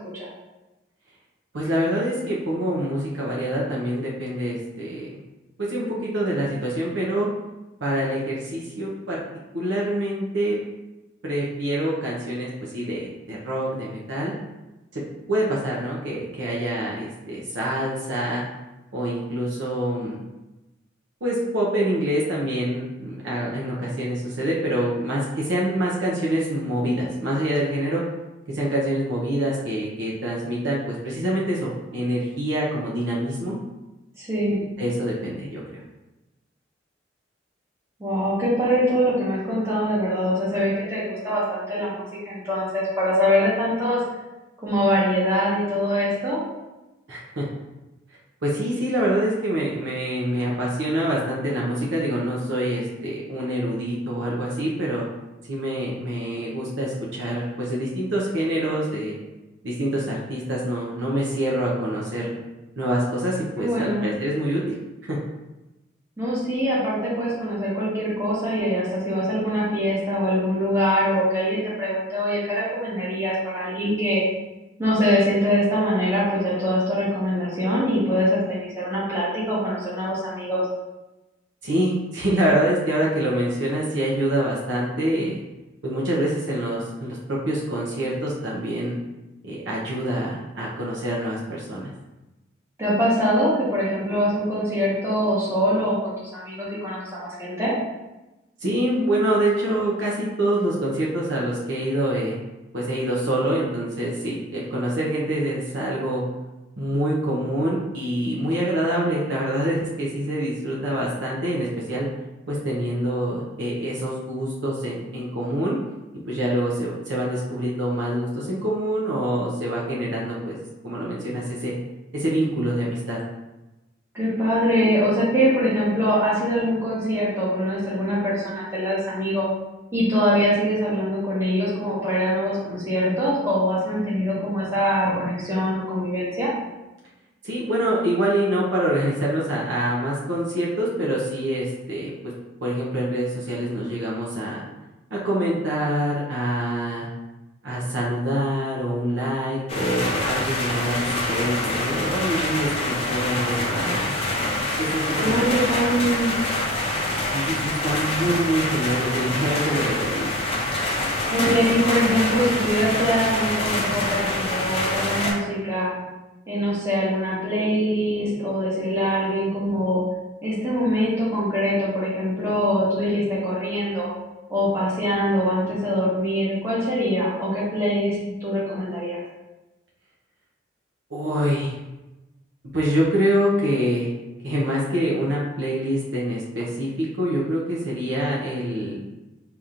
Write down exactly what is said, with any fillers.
escuchar? Pues, la verdad es que pongo música variada, también depende, este, pues sí, un poquito de la situación, pero para el ejercicio, particularmente, prefiero canciones, pues sí, de de rock, de metal. Se puede pasar, ¿no?, que que haya, este, salsa o incluso, mm, pues, pop en inglés también, mm, ah, en ocasiones sucede, pero más que sean más canciones movidas, más allá del género, que sean canciones movidas, que que transmitan, pues, precisamente eso, energía, como dinamismo. Sí. Eso depende, yo creo. Guau, qué padre todo lo que me has contado, de verdad, o sea, se ve que te gusta bastante la música, entonces, para saber de tantos como variedad y todo esto. Pues sí, sí, la verdad es que me me me apasiona bastante la música, digo, no soy, este, un erudito o algo así, pero sí me me gusta escuchar, pues, de distintos géneros, de distintos artistas, no no me cierro a conocer nuevas cosas y, Qué pues, al bueno. parecer es muy útil. No, sí, aparte puedes conocer cualquier cosa y hasta si vas a alguna fiesta o algún lugar o que alguien te pregunte: "Oye, ¿qué recomendarías para alguien que, no sé, se siente de esta manera?", pues ya tú das tu recomendación y puedes hasta iniciar una plática o conocer nuevos amigos. Sí, sí, la verdad es que ahora que lo mencionas sí ayuda bastante, pues, muchas veces en los en los propios conciertos también, eh, ayuda a conocer a nuevas personas. ¿Te ha pasado que, por ejemplo, vas a un concierto solo o con tus amigos y conoces a más gente? Sí, bueno, de hecho, casi todos los conciertos a los que he ido, eh, pues, he ido solo, entonces sí, el conocer gente es algo muy común y muy agradable. La verdad es que sí se disfruta bastante, en especial, pues, teniendo, eh, esos gustos en en común y, pues, ya luego se se van descubriendo más gustos en común o se va generando, pues, como lo mencionas, ese ese vínculo de amistad. Qué padre. O sea que, por ejemplo, ¿has ido a algún concierto o conoces a alguna persona, te la haces amigo y todavía sigues hablando con ellos como para ir a nuevos conciertos o has mantenido como esa conexión o convivencia? Sí, bueno, igual y no para organizarnos a a más conciertos, pero sí, este, pues, por ejemplo, en redes sociales nos llegamos a a comentar, a a saludar o un like o alguien me manda una sugerencia de: "Oye, vi esto que estuvo muy bueno". Entonces, ese Ay, tipo qué de cosas. padre. Sí, sí, está muy, muy genial, definitivamente lo recomiendo. Oye, y por ejemplo, si tuvieras que dar algún consejo, por ejemplo, para crear música, eh, no sé, alguna playlist o decirle a alguien como este momento concreto, por ejemplo, tú dijiste corriendo o paseando o antes de dormir, ¿cuál sería? ¿O qué playlist tú recomendarías? Uy. Pues yo creo que que más que una playlist en específico, yo creo que sería el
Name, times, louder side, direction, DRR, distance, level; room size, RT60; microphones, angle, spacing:
voice 1, 1.5-5.2 5.6-7.3 7.8-9.2 9.5-10.6 11.2-14.3 14.9-15.0 15.3-18.4 18.9-20.2 21.2-28.0 28.5-33.6 34.8-35.6 47.1-47.5 48.4-55.0 55.5-59.2 59.6-62.4 62.8-64.8 65.1-65.2 81.6-85.4 85.8-89.0 89.4-91.9 98.6-102.4 102.7-106.2 106.8-112.1 112.5-115.8 116.3-120.6 120.8-121.7 122.1-123.2 137.4-142.1 142.6-144.6 145.1-147.1 147.6-154.1 154.7-155.5 157.3-160.4 181.1-181.7 182.7-184.1 184.4-189.0, right 1 dB, 75° right, -5 dB, 0.7 m, -25 dB
voice 2, 34.2-34.6 38.0-44.0 44.6-46.4 63.6-64.0 66.2-74.2 74.8-80.6 92.8-97.7 124.1-129.5 129.9-136.5 155.2-156.3 161.3-166.0 166.5-170.0 170.4-174.1 174.5-179.2, equal, 15° right, -8 dB, 1.1 m, -23 dB
sound 1, 149.7-165.3, left 1 dB, 30° left, 0.6 m, -25 dB
5.1 x 2.9 x 2.5 m, 1.0 s
head